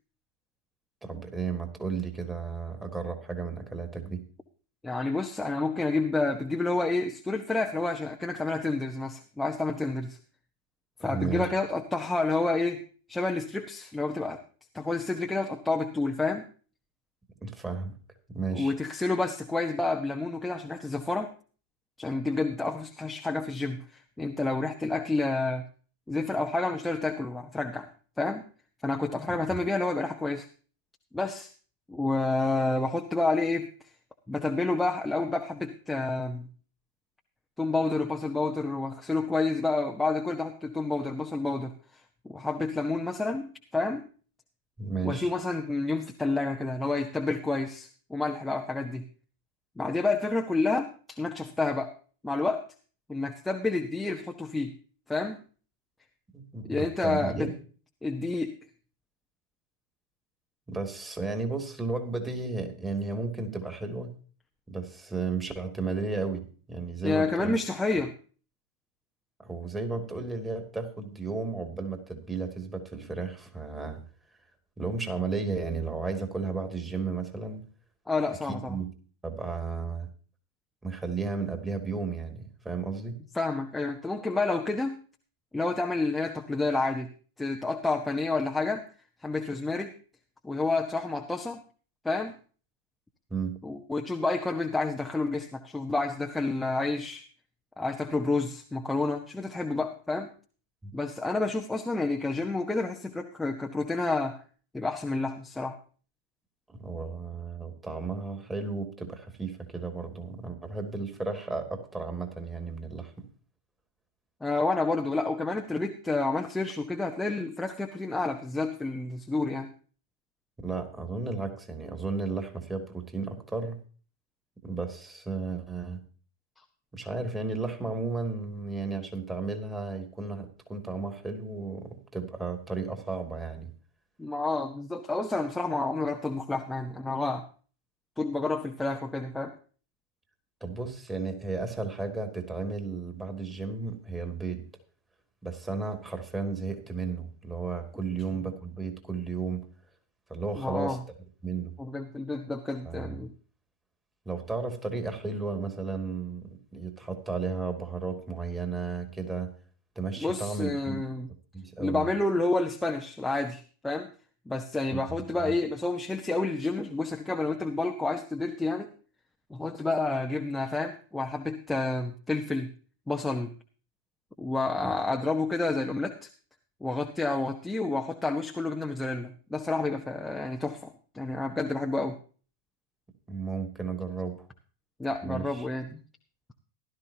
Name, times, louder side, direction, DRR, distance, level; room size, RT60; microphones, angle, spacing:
voice 1, 1.0-4.2 11.0-11.5 17.4-17.9 18.3-18.7 29.5-29.6 44.8-45.3 56.3-57.5 60.7-64.1 64.7-67.6 69.4-74.0 74.8-77.6 78.5-78.9 79.2-80.1 80.8-83.2 93.3-93.6 100.8-100.9 106.7-113.3 120.6-123.8 124.6-126.0 126.9-133.7 140.6-144.6 145.4-149.7 150.3-151.0 151.4-151.7 152.8-153.2 154.3-159.5 160.0-161.0 161.5-162.1 164.9-165.5 174.8-174.9 183.3-184.5 185.2-185.7, right 4 dB, 10° right, 5 dB, 2.7 m, -34 dB
voice 2, 4.8-10.2 11.0-12.8 13.1-14.4 14.7-16.4 18.5-21.3 22.0-25.6 26.1-27.9 28.2-28.4 28.8-30.5 31.1-31.5 31.9-33.7 34.3-36.5 37.6-41.7 42.2-43.5 43.7-44.0 45.0-49.0 49.8-51.9 52.2-52.6 53.1-54.7 55.1-55.4 56.7-57.5 58.0-58.5 67.0-68.1 78.1-78.8 83.3-84.9 85.5-87.1 87.4-88.8 89.2-89.9 90.4-91.6 92.0-92.4 93.6-97.2 97.8-100.3 100.9-104.4 104.7-105.8 114.4-119.7 134.2-137.4 138.2-139.5 150.6-151.0 151.8-153.3 160.2-161.3 161.8-164.1 164.5-168.9 169.5-172.7 173.1-173.5 174.4-176.3 176.8-182.2 185.0-186.0, left 3 dB, 5° left, 2 dB, 1.1 m, -29 dB
16.0 x 12.5 x 2.9 m, 0.39 s
figure-of-eight pair, 90°, 0 cm